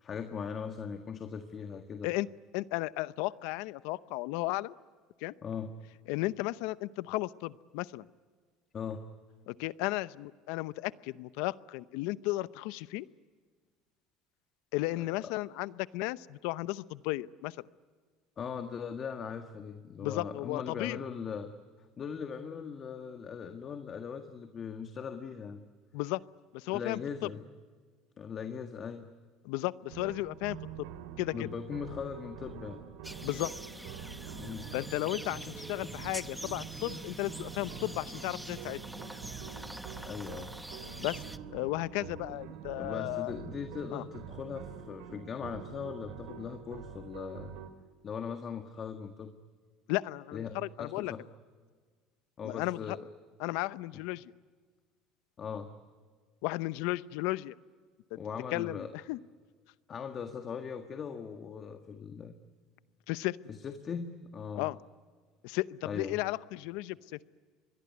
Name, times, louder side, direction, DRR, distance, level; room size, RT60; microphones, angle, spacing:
voice 1, 0.0-2.1 5.4-5.7 8.7-9.0 14.9-15.3 18.4-21.5 22.0-25.6 26.7-27.4 28.2-29.1 31.3-32.8 34.4-34.7 40.0-40.6 42.3-42.4 42.7-47.5 48.0-49.3 50.3-51.2 52.4-53.1 55.4-55.7 58.1-58.9 59.9-62.4 63.5-64.7 65.8-66.2, left 6 dB, 35° left, 6 dB, 1.7 m, -39 dB
voice 2, 2.5-4.7 5.2-5.3 6.1-8.0 9.5-13.1 14.7-17.7 20.0-21.0 25.9-26.2 26.5-27.3 29.4-30.9 31.2-31.5 33.2-33.5 34.7-38.8 41.0-41.2 41.5-43.3 43.9-44.0 49.9-51.1 52.4-53.0 53.4-54.3 56.4-57.5 58.5-59.2 63.1-63.4 64.6-64.8 65.4-67.2, left 19 dB, 80° left, 17 dB, 0.7 m, -34 dB
sound 1, 29.9-47.7, right 9 dB, 85° right, 2.2 m, -46 dB
sound 2, 33.0-41.4, equal, 5° right, 0.9 m, -44 dB
26.5 x 21.5 x 9.6 m, 1.5 s
supercardioid pair, 115°, 0 cm